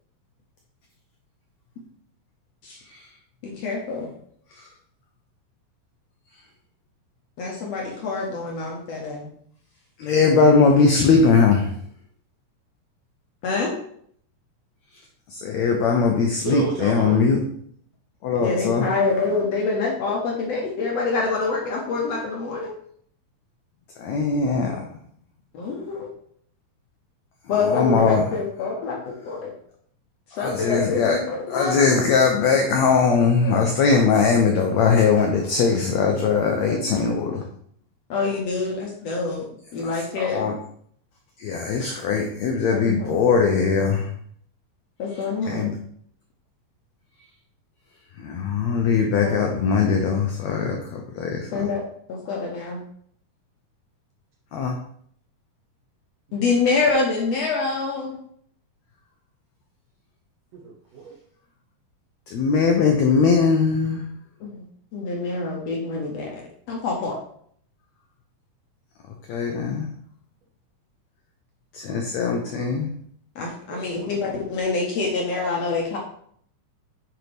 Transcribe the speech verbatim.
Be careful. That's somebody's car going off that day. Everybody want to be sleeping, huh? Huh? I said everybody want to be sleeping. They on mute. What up, yeah, son? Tired. They've been up all fucking day. Everybody got to go to work at four o'clock in the morning. Damn. Mm-hmm. Well, I'm all. I just got, I just got back home. I stay in Miami though. I had went to Texas. I drive eighteen wheeler. Oh, you do? That's dope. You like that? Um, yeah, it's great. It was just be bored of here. What's going on? I'll leave back out Monday though, so I got a couple days. So. What's going on? Huh? Dinero, dinero. Dinero, dinero. Dinero, big money bag. I'm Papa. Okay then. ten seventeen. I, I mean, everybody when they kid dinero, I know they call.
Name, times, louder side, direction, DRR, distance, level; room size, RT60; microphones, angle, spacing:
voice 1, 3.4-4.1 7.4-9.3 13.4-13.7 18.4-22.7 24.7-24.8 25.5-26.1 27.5-29.5 30.3-32.0 33.4-33.6 38.1-39.4 39.7-40.4 42.7-43.2 45.0-45.7 49.2-49.4 51.5-52.8 56.3-58.2 64.4-64.6 64.9-67.2 73.3-76.0, left 4 dB, 65° left, -1 dB, 1.6 m, -26 dB
voice 2, 10.0-11.7 15.3-17.4 18.2-18.9 24.0-24.9 27.6-28.3 30.3-31.2 31.5-37.4 39.8-39.9 40.1-40.6 41.4-44.1 45.5-45.7 48.2-51.7 54.5-54.8 62.3-64.0 69.3-69.9 71.7-72.9, left 5 dB, 85° left, 2 dB, 1.6 m, -20 dB
voice 3, 16.5-17.2 42.3-42.4 60.5-61.2 73.7-74.2, right 4 dB, 60° right, -4 dB, 2.0 m, -31 dB
8.4 x 4.5 x 3.4 m, 0.63 s
omnidirectional pair, 4.0 m